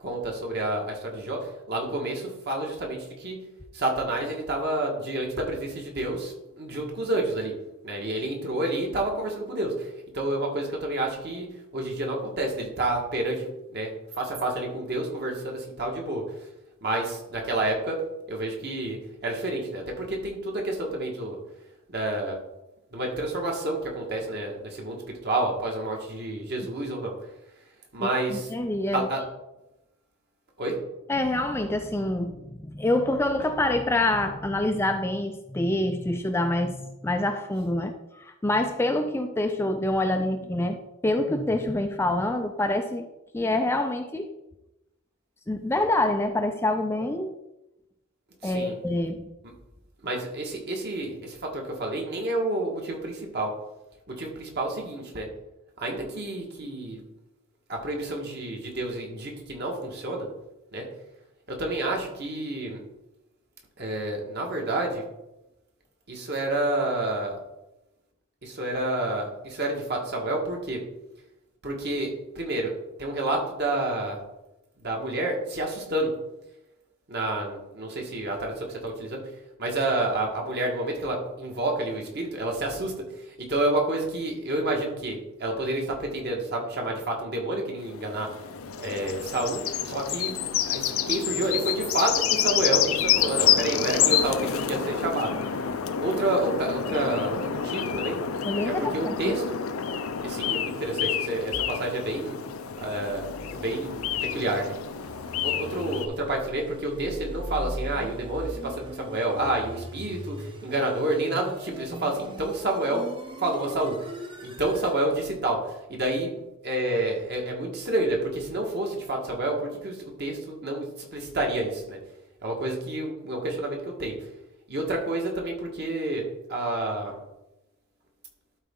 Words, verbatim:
conta sobre a, a história de Jó, lá no começo fala justamente de que Satanás ele estava diante da presença de Deus junto com os anjos ali, né? E ele entrou ali e estava conversando com Deus. Então é uma coisa que eu também acho que hoje em dia não acontece, né? Ele está perante, né, face a face ali com Deus, conversando assim, tal, de boa. Mas naquela época eu vejo que era diferente, né? Até porque tem toda a questão também do, da, de uma transformação que acontece, né, nesse mundo espiritual após a morte de Jesus ou não. Mas... É, é. A, a... Oi? É, realmente, assim... Eu, porque eu nunca parei para analisar bem esse texto, estudar mais, mais a fundo, né? Mas pelo que o texto, eu dei uma olhadinha aqui, né? Pelo que o texto vem falando, parece que é realmente verdade, né? Parece algo bem... Sim. É, é... Mas esse, esse, esse fator que eu falei nem é o motivo principal. O motivo principal é o seguinte, né? Ainda que, que a proibição de, de Deus indique que não funciona, né? Eu também acho que, é, na verdade, isso era, isso era, isso era de fato Samuel, por quê? Porque, primeiro, tem um relato da, da mulher se assustando, na, não sei se a tradução que você está utilizando, mas a, a, a mulher, no momento que ela invoca ali o Espírito, ela se assusta. Então é uma coisa que eu imagino que ela poderia estar pretendendo, sabe, chamar de fato um demônio, que queria enganar é, Saul, só que quem surgiu ali foi de fato o Samuel, que está falando, não, peraí, não era que eu estava pensando que ia ser chamado. Outra, outra, outra, outro motivo também, é porque o texto, esse é interessante, essa passagem é bem, uh, bem peculiar. Outro, outra parte também é porque o texto ele não fala assim, ah, e o demônio se passando por Samuel, ah, e o espírito enganador, nem nada do tipo, ele só fala assim, então Samuel falou a Saul, então Samuel disse tal, e daí É, é, é muito estranho, né? Porque se não fosse de fato Samuel, por que, que o, o texto não explicitaria isso, né? É uma coisa que, é um questionamento que eu tenho. E outra coisa também porque a,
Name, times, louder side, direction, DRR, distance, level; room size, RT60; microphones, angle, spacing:
voice 1, 0.0-3.4 3.7-7.5 7.8-11.5 11.7-16.3 16.8-19.0 19.2-21.4 21.9-22.4 22.9-27.1 27.9-28.5 28.9-29.2 30.6-30.8 48.4-48.8 50.0-53.5 54.1-55.3 55.8-57.0 57.7-60.3 60.7-60.9 61.5-62.8 63.8-65.0 66.1-67.3 68.4-70.8 71.6-72.7 73.0-74.2 74.8-76.1 77.1-79.3 79.6-88.3 88.8-90.3 90.7-95.3 95.6-95.7 96.0-98.2 98.7-99.6 100.2-102.4 102.8-104.7 105.4-113.1 113.4-122.0 122.4-124.2 124.7-127.2, right 1 dB, 50° right, 0 dB, 1.6 m, -29 dB
voice 2, 28.0-29.1 31.1-43.1 43.3-44.3 45.5-47.4 48.4-49.2 98.4-99.4, left 1 dB, 10° left, 6 dB, 0.4 m, -26 dB
sound 1, 87.9-106.1, left 9 dB, 80° left, 0.5 m, -28 dB
bitcrushed riser, 102.9-115.0, equal, 25° right, 0.8 m, -41 dB
12.0 x 4.1 x 3.7 m, 0.93 s
head